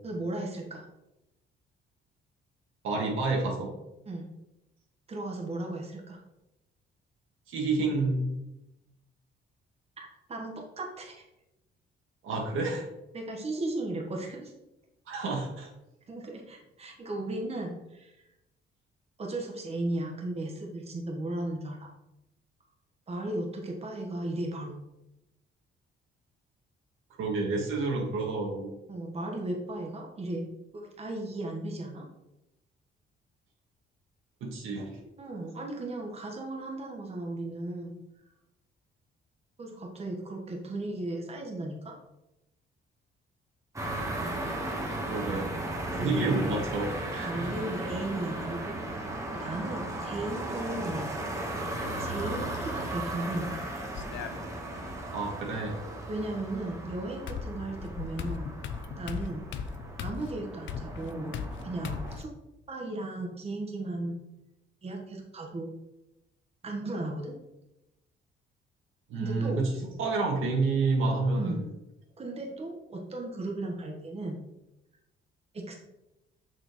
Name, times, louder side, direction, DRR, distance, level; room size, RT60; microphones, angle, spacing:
voice 1, 0.0-0.8 4.0-4.3 5.1-6.2 10.0-11.2 13.1-14.5 16.1-18.1 19.2-21.9 23.1-24.8 28.9-30.4 30.7-32.1 35.2-38.0 39.6-41.9 45.9-46.5 47.2-51.1 51.8-53.8 56.1-58.5 58.9-59.5 60.0-61.4 61.6-62.3 62.7-64.2 64.8-65.7 66.6-67.3 69.1-69.6 71.3-71.7 72.2-74.4 75.5-75.8, right 2 dB, 30° right, 0 dB, 1.2 m, -36 dB
voice 2, 2.8-3.7 7.5-8.3 12.2-12.8 15.1-15.7 27.2-28.7 34.4-34.9 45.1-45.5 45.9-46.9 47.1-47.5 55.1-55.8 69.1-69.7 70.0-71.6, right 3 dB, 85° right, 0 dB, 1.8 m, -29 dB
sound 1, 43.8-62.2, right 1 dB, 15° right, 1.2 m, -36 dB
sound 2, 50.5-51.1 52.4-53.0 53.9-55.0 56.7-56.8 57.3-62.3, left 7 dB, 70° left, 0.6 m, -39 dB
6.2 x 6.1 x 3.1 m, 0.93 s
cardioid pair, 120°, 20 cm